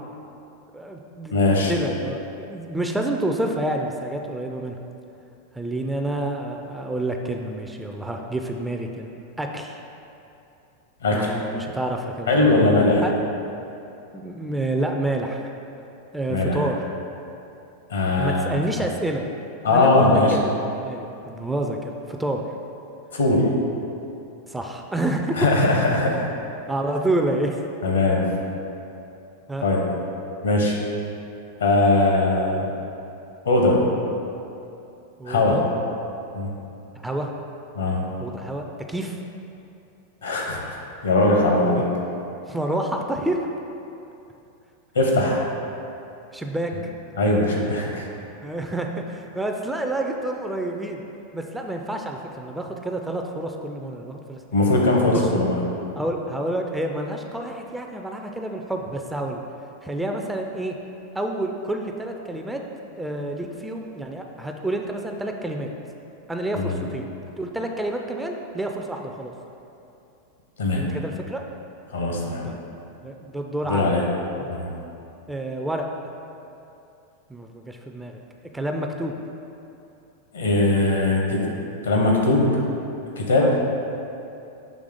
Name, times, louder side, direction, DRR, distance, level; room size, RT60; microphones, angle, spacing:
voice 1, 0.7-1.3 1.7-4.8 5.5-9.1 9.4-9.8 11.1-12.7 13.0-13.1 14.1-15.5 16.1-16.8 18.2-19.3 19.7-22.4 24.5-25.4 26.7-27.6 29.5-29.7 35.2-35.7 37.0-37.3 38.2-39.2 42.5-43.5 46.3-46.7 48.4-51.0 51.3-54.4 55.1-55.2 56.0-59.4 59.8-60.7 61.2-62.6 63.0-65.7 66.3-67.1 67.4-69.3 70.8-71.4 72.5-72.6 73.0-74.0 74.4-74.5 75.3-75.9 77.3-78.2 78.5-79.2 82.5-82.6 83.4-83.5, right 1 dB, 5° right, 2 dB, 0.4 m, -28 dB
voice 2, 1.3-1.7 11.0-11.3 12.3-13.0 16.3-16.7 17.9-18.6 19.6-20.4 23.1-23.5 25.4-26.3 27.8-28.3 29.6-29.9 30.4-30.8 31.6-32.7 33.4-33.8 35.3-35.6 36.3-36.5 37.7-38.0 40.2-40.8 41.0-41.9 44.9-45.4 47.2-48.1 54.5-55.6 66.5-66.8 70.6-70.9 71.9-72.5 73.7-74.0 74.5-74.7 80.3-81.5 81.8-82.5 83.2-83.5, left 2 dB, 70° left, -1 dB, 1.0 m, -20 dB
6.4 x 3.4 x 5.0 m, 2.8 s
figure-of-eight pair, 90°, 0 cm